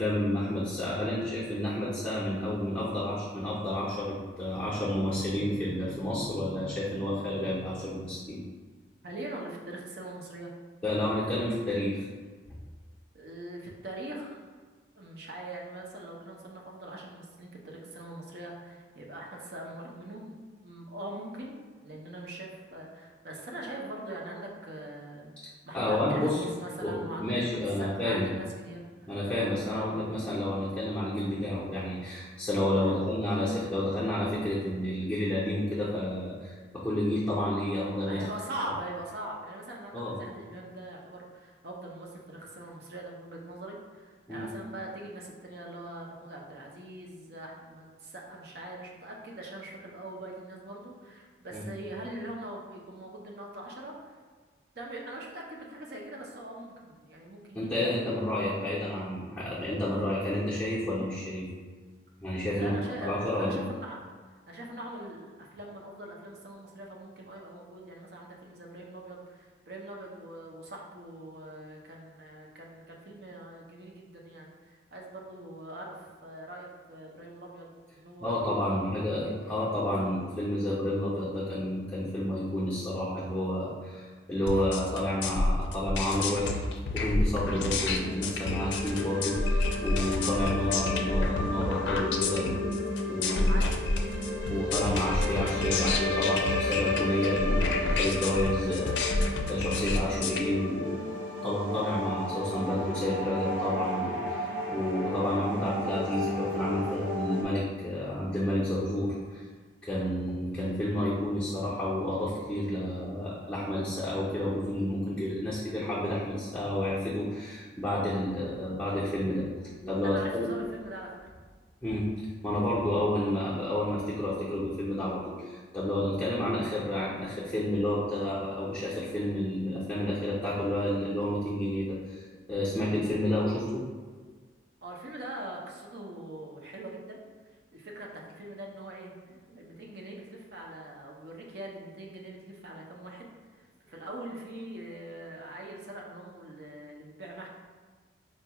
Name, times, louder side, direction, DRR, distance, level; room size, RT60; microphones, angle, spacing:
voice 1, 0.0-8.4 10.8-12.1 25.7-26.4 26.8-28.3 29.1-38.2 39.9-40.2 44.3-44.5 51.5-51.6 57.5-61.5 62.2-62.7 63.0-63.6 78.2-86.6 86.9-92.7 93.1-93.7 94.5-101.1 101.4-109.4 109.8-120.5 121.8-122.1 122.4-133.8 139.5-139.6, left 1 dB, 5° left, -11 dB, 0.6 m, -30 dB
voice 2, 9.0-10.5 13.1-14.5 15.0-20.3 20.6-21.5 21.8-29.2 29.7-30.0 32.8-33.3 33.8-34.0 38.1-53.9 54.7-58.2 62.5-64.1 64.5-78.3 78.7-79.4 87.8-88.2 93.4-93.9 120.0-121.2 134.8-137.2 137.7-139.1 139.6-143.3 143.8-147.5, right 1 dB, 60° right, -1 dB, 0.6 m, -42 dB
sound 1, 84.5-100.4, left 2 dB, 85° left, 0.4 m, -29 dB
sound 2, 87.8-107.4, left 1 dB, 90° right, 0.8 m, -33 dB
4.4 x 2.3 x 2.9 m, 1.5 s
head